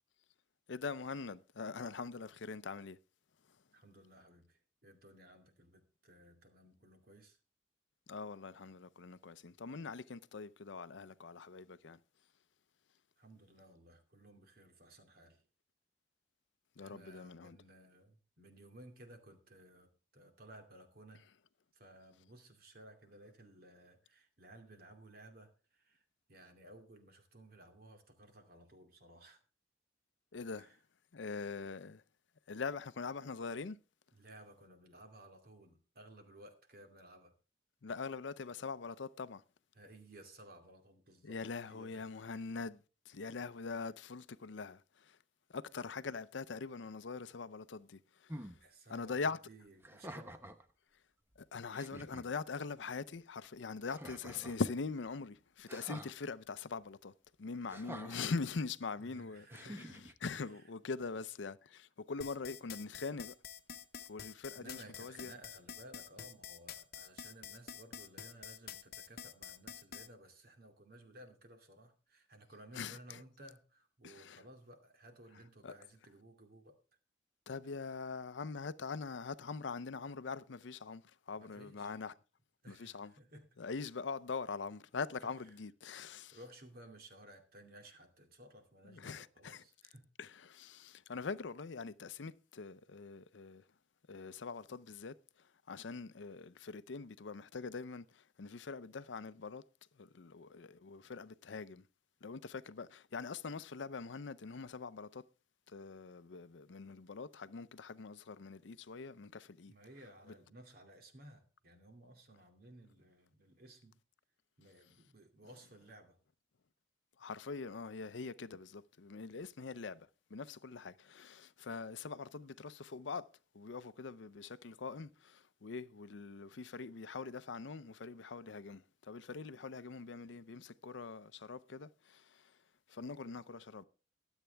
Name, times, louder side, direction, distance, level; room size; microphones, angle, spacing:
voice 1, 0.7-3.0 8.1-12.0 16.8-17.6 30.3-30.7 31.1-32.0 32.5-33.8 37.8-39.4 41.2-44.8 45.5-48.0 48.9-49.4 51.4-57.1 57.4-63.3 64.1-65.3 72.7-73.2 74.0-74.4 75.6-75.7 77.5-81.0 81.3-82.1 82.7-83.1 83.6-86.4 88.9-89.6 90.2-93.6 94.1-95.1 95.7-98.1 98.4-99.6 100.0-101.8 102.2-105.2 105.7-109.7 117.2-120.0 120.3-123.2 123.5-132.2 132.9-133.8, left 4 dB, 80° left, 0.6 m, -43 dB
voice 2, 3.7-7.4 13.2-15.4 16.8-21.2 21.7-29.4 30.6-30.8 34.1-37.3 39.7-42.1 42.4-42.5 48.6-50.4 59.0-60.0 60.3-60.7 64.6-76.8 81.3-81.9 82.6-83.5 85.2-85.6 86.3-90.1 91.1-91.3 109.7-114.0 114.6-116.2, right 1 dB, 55° right, 2.5 m, -57 dB
sound 1, 48.3-48.6 49.8-50.7 51.3-51.4 51.7-52.3 53.8-54.6 55.7-56.1 57.7-58.4 59.5-60.1, equal, 10° right, 0.9 m, -48 dB
sound 2, 62.2-70.1, left 8 dB, 55° left, 1.0 m, -48 dB
23.0 x 8.2 x 3.4 m
head